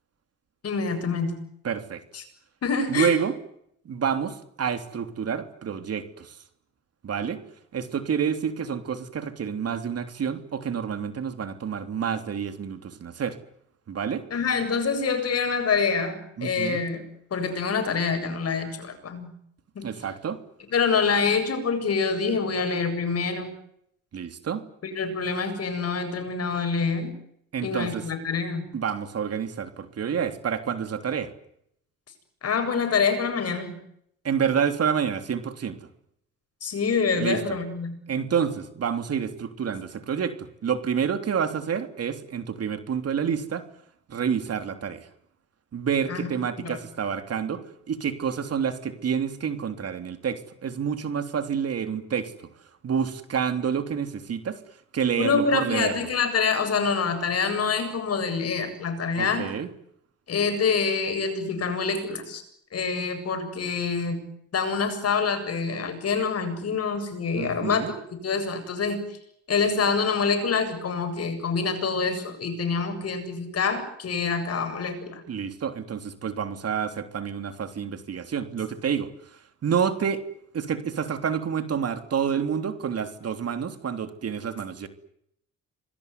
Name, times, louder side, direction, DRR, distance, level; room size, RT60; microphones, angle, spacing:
voice 1, 0.6-1.4 2.1-2.2 2.6-3.1 14.3-17.0 17.3-19.3 19.7-19.9 20.7-23.5 24.8-27.1 27.6-28.7 32.4-33.8 36.6-38.0 46.1-46.3 46.6-46.8 55.2-59.5 60.3-62.4 62.7-64.2 64.5-67.8 68.2-69.0 69.5-75.2, left 5 dB, 55° left, 8 dB, 7.8 m, -26 dB
voice 2, 1.6-2.0 2.9-3.3 3.9-6.3 7.0-7.4 7.7-13.4 13.9-14.2 16.4-16.8 19.8-20.4 24.1-24.6 27.5-28.1 28.7-31.3 34.2-35.8 37.2-37.4 38.1-40.3 40.6-43.6 44.1-45.0 45.7-47.6 47.9-52.3 52.8-54.6 54.9-55.9 59.2-59.7 67.4-67.9 75.3-79.1 79.6-80.2 80.5-84.9, right 7 dB, 55° right, 9 dB, 3.4 m, -28 dB
27.0 x 21.0 x 9.7 m, 0.73 s
cardioid pair, 90°, 30 cm